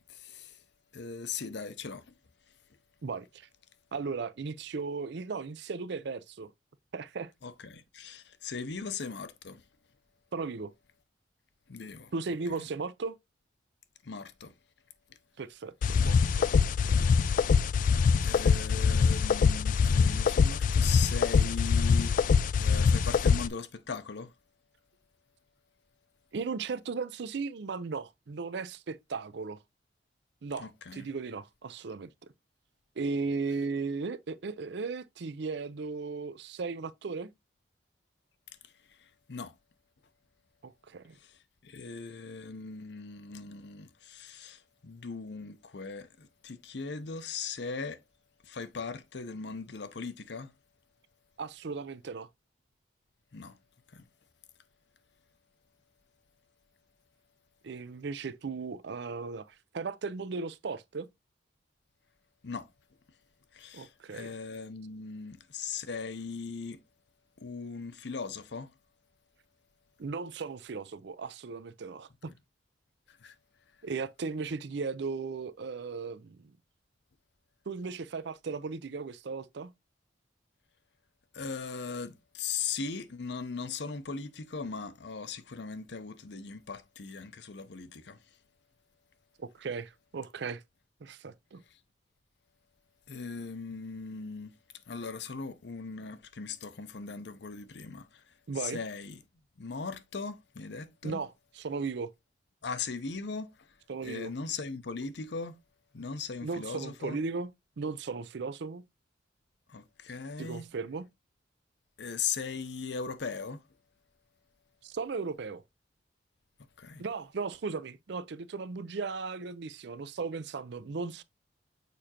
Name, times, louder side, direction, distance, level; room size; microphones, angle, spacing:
voice 1, 0.1-0.6 0.9-2.1 7.4-9.6 11.7-12.1 12.6-12.7 14.0-14.5 18.2-22.1 22.6-24.3 30.6-31.1 38.6-39.5 41.2-48.0 48.4-50.5 53.3-53.6 53.9-54.1 62.4-62.7 63.5-66.8 67.4-68.7 73.1-73.3 81.3-88.2 93.1-94.5 94.9-98.2 98.5-99.2 99.6-101.2 102.6-103.7 104.0-105.6 105.9-107.2 109.7-110.7 112.0-113.6 116.8-117.0, left 5 dB, 65° left, 0.7 m, -39 dB
voice 2, 3.0-3.5 3.9-6.5 6.9-7.3 10.3-10.7 12.1-13.2 15.4-17.1 26.3-29.6 30.4-32.1 33.0-37.3 40.6-41.2 51.4-52.3 57.6-61.1 63.7-64.3 70.0-72.3 73.8-76.5 77.7-79.7 89.4-90.6 91.0-91.6 98.5-98.8 101.0-102.1 103.9-104.3 106.4-107.5 107.8-108.8 110.4-111.1 114.8-115.6 117.0-121.2, right 4 dB, 65° right, 0.5 m, -36 dB
sound 1, 15.8-23.5, left 5 dB, 45° left, 0.3 m, -24 dB
6.8 x 5.0 x 2.8 m
head